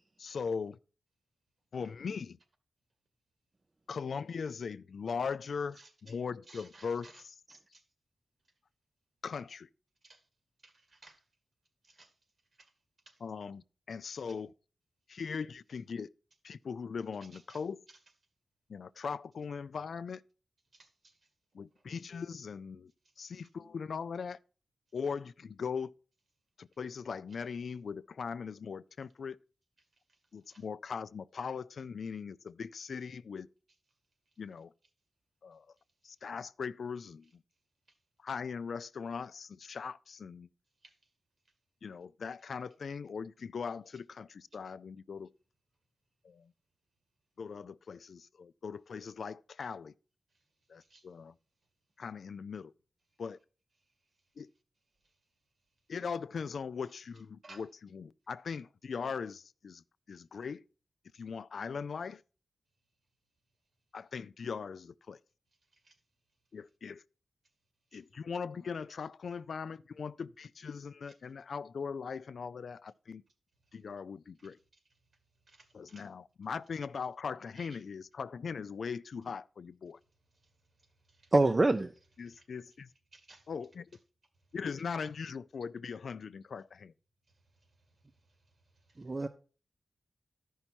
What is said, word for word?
So for me, Colombia is a larger, more diverse country. Um, and so here you can get people who live on the coast in a tropical environment with beaches and seafood and all of that. Or you can go to places like Medellin where the climate is more temperate. It's more cosmopolitan, meaning it's a big city with, you know, uh, skyscrapers and high-end restaurants and shops and, you know, that kind of thing. Or you can go out into the countryside when you go to uh, go to other places, or go to places like Cali. That's uh, kind of in the middle. But it it all depends on what you what you want. I think D R is is is great if you want island life. I think D R is the place. If if if you want to be in a tropical environment, you want the beaches and the and the outdoor life and all of that, I think D R would be great. Because now my thing about Cartagena is Cartagena is way too hot for your boy. Oh, really? It's, it's, it's, oh, it, it is not unusual for it to be one hundred in Cartagena. What?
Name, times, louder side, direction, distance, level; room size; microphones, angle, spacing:
voice 1, 0.2-0.8 1.7-2.4 3.9-7.1 9.2-9.7 13.2-14.5 15.1-16.1 16.4-17.8 18.7-20.2 21.5-22.9 23.2-24.4 24.9-25.9 26.6-29.4 30.3-33.5 34.4-34.7 35.4-35.7 36.0-37.3 38.2-40.5 41.8-45.3 46.2-46.5 47.4-49.9 50.7-51.3 52.0-52.7 53.2-53.4 54.4-54.5 55.9-59.8 60.1-60.6 61.1-62.2 63.9-65.2 66.5-67.0 67.9-73.2 73.7-74.6 75.7-80.0 82.2-82.9 83.5-83.9 84.5-86.9, left 6 dB, 80° left, 0.3 m, -40 dB
voice 2, 5.7-6.2 6.5-7.2 7.5-7.8 10.0-10.3 10.6-11.3 11.8-12.2 12.5-12.7 13.1-13.2 14.0-14.4 17.2-18.0 20.7-21.3 21.8-21.9 23.0-23.1 29.8-30.2 30.5-30.6 37.9-38.0 40.8-41.0 50.3-50.4 50.8-51.1 53.8-53.9 55.0-55.2 57.4-57.7 65.7-66.0 67.9-68.0 71.1-71.2 74.4-74.8 75.5-76.1 77.5-77.8 80.3-81.3 82.2-82.5 83.1-83.5 87.3-89.2, right 2 dB, 65° right, 2.1 m, -60 dB
voice 3, 81.3-81.9 89.0-89.3, right 2 dB, 35° right, 0.6 m, -25 dB
12.5 x 5.5 x 4.4 m
cardioid pair, 65°, 0 cm